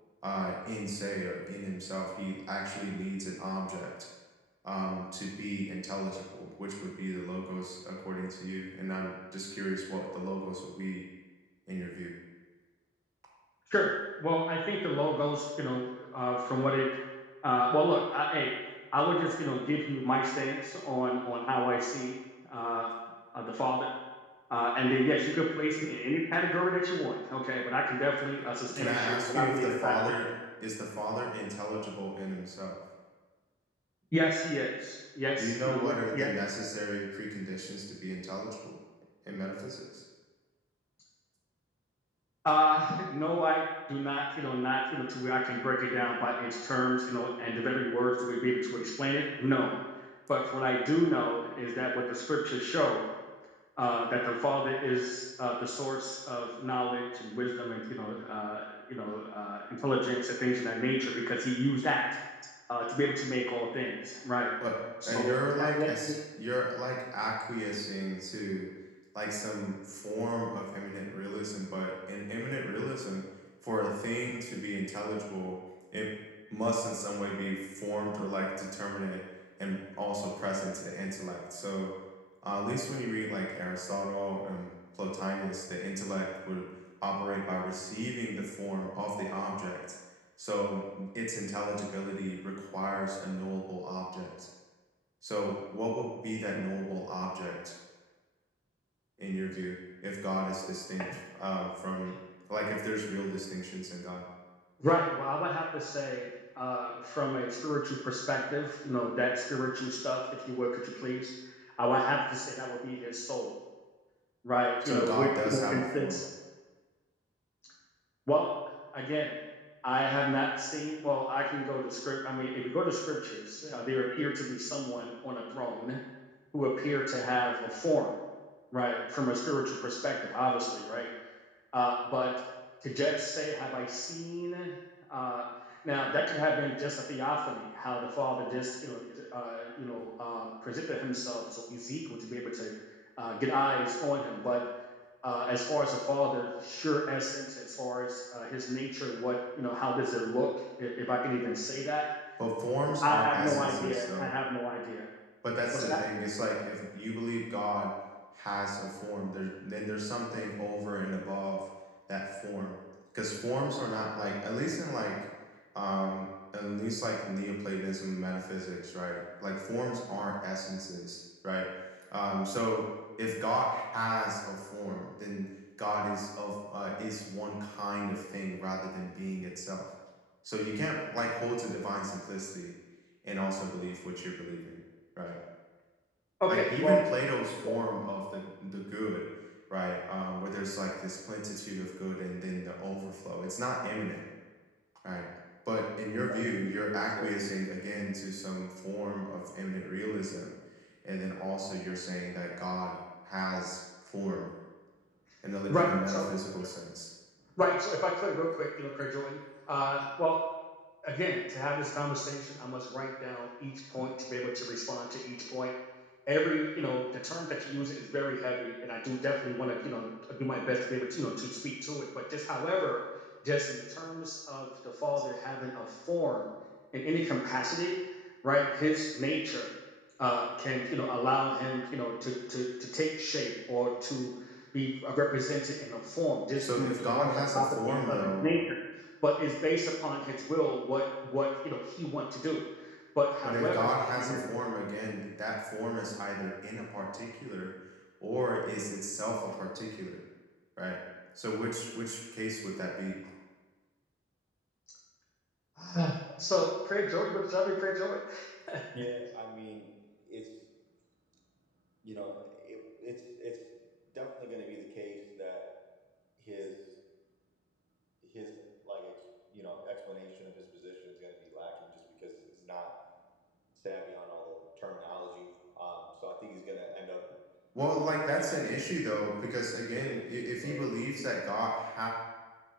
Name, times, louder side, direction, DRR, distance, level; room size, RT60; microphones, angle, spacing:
voice 1, 0.2-3.9 4.6-11.0 11.7-12.1 25.8-25.9 28.7-30.3 30.6-32.8 35.4-38.8 39.3-40.0 64.6-64.7 65.0-68.7 69.1-73.2 73.6-75.6 75.9-76.1 76.5-79.2 79.6-81.9 82.4-84.7 85.0-86.6 87.0-89.8 90.4-94.5 95.2-97.8 99.2-101.1 101.4-102.1 102.5-104.2 114.8-116.2 152.4-154.3 155.4-157.9 158.3-161.6 162.1-162.8 163.1-165.2 165.7-166.3 166.5-171.7 172.1-172.8 173.2-175.5 175.8-179.8 180.4-182.7 183.2-184.8 185.2-185.4 186.5-189.2 189.7-194.2 195.0-195.3 195.7-200.5 201.0-203.0 203.2-203.8 204.1-204.5 205.4-207.1 236.6-238.5 243.4-247.9 248.2-250.2 250.8-251.0 251.3-253.2 277.7-282.1, right 1 dB, 20° right, -3 dB, 1.1 m, -35 dB
voice 2, 14.2-17.1 17.4-18.5 18.9-22.2 22.5-22.9 23.3-23.9 24.5-30.2 34.1-36.3 42.4-53.0 53.8-62.1 62.3-64.5 65.0-66.2 104.8-106.3 106.6-113.5 114.4-116.2 118.3-118.5 118.9-119.4 119.8-126.0 126.5-128.1 128.7-131.1 131.7-132.3 132.8-134.8 135.1-144.6 145.2-152.0 153.0-155.1 155.7-156.0 186.4-187.0 187.6-187.8 205.7-206.3 207.6-210.4 211.0-215.7 216.3-223.0 223.4-226.5 226.9-229.7 230.2-238.6 239.0-243.8 244.2-244.4 255.8-258.8, equal, 15° left, -2 dB, 0.6 m, -32 dB
voice 3, 196.3-197.5 199.4-199.5 207.4-207.6 258.7-259.9 260.3-260.7 262.0-263.7 264.1-265.6 266.4-267.0 268.3-269.3 269.5-272.9 273.8-275.5 275.8-277.2 278.4-278.6 279.2-279.4 279.9-280.8, right 1 dB, 50° right, 1 dB, 0.8 m, -44 dB
9.0 x 6.0 x 2.9 m, 1.3 s
head